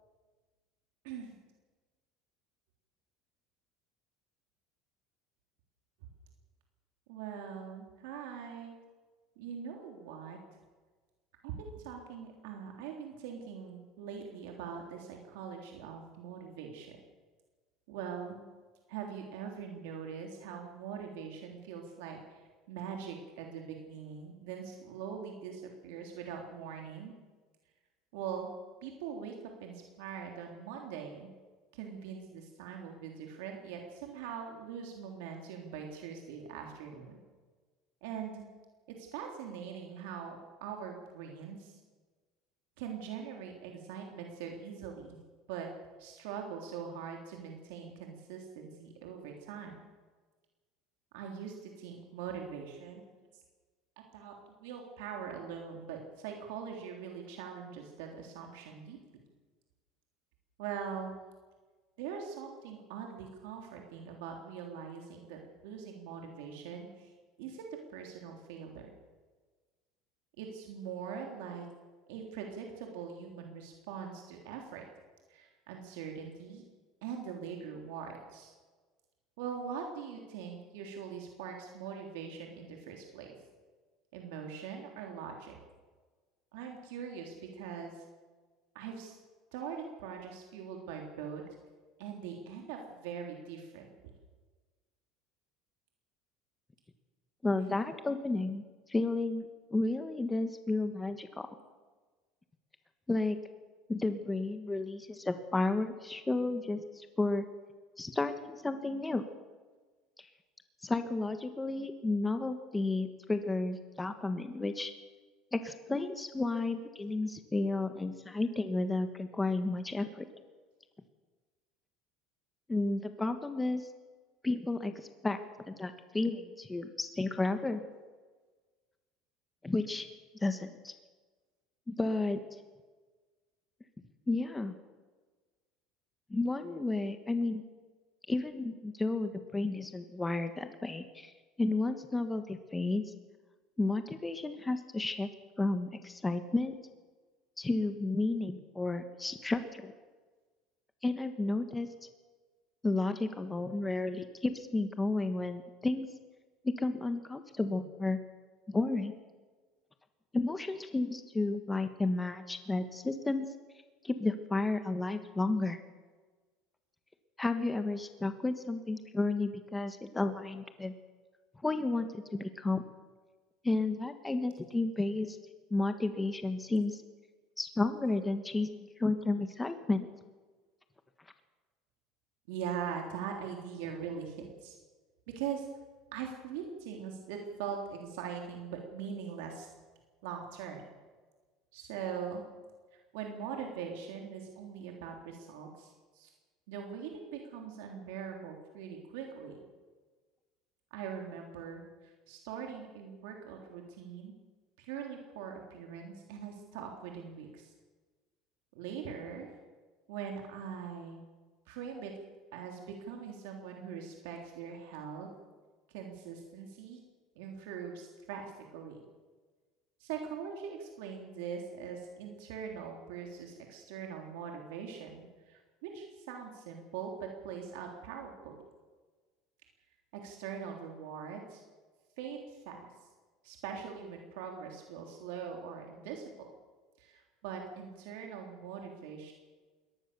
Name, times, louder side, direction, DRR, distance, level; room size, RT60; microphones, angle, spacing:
voice 1, 1.0-1.4 7.1-8.7 9.4-10.4 11.4-17.0 17.9-18.4 18.9-27.1 28.1-28.5 28.8-29.3 29.6-31.3 31.7-37.2 38.0-38.4 38.9-41.8 42.8-45.2 45.5-45.7 46.0-49.8 51.1-53.0 54.1-54.3 54.6-59.0 60.6-61.1 62.0-67.1 67.4-68.9 70.4-71.7 72.1-74.8 75.3-76.6 77.0-78.5 79.4-83.3 84.1-85.6 86.5-88.0 88.8-89.2 89.5-91.4 92.0-94.1 97.7-97.8 182.5-184.8 185.4-185.7 186.1-189.7 190.2-190.8 191.7-192.4 193.1-196.3 196.7-199.7 200.9-204.3 204.8-207.7 208.7-209.5 210.1-211.2 211.7-212.1 212.5-215.3 215.9-217.0 217.4-219.0 220.0-228.6 230.1-231.6 232.2-232.9 233.4-236.5 237.0-239.3, right 7 dB, 90° right, 2 dB, 3.4 m, -42 dB
voice 2, 97.4-98.6 98.9-99.4 99.7-101.5 103.1-103.4 103.9-107.4 108.0-109.2 110.8-114.9 115.5-120.2 122.7-123.9 124.4-125.4 125.7-127.8 129.6-130.1 130.4-130.9 131.9-132.4 134.3-134.7 136.3-137.6 138.3-141.3 141.6-143.0 143.8-145.3 145.6-146.7 147.6-149.9 151.0-151.9 152.8-156.1 156.6-158.2 158.7-159.1 160.3-163.5 164.0-165.8 167.4-170.9 171.6-172.8 173.6-175.4 175.7-177.0 177.6-178.7 179.0-180.1, left 2 dB, 10° left, 8 dB, 1.4 m, -32 dB
22.5 x 18.5 x 6.9 m, 1.3 s
cardioid pair, 135°, 0 cm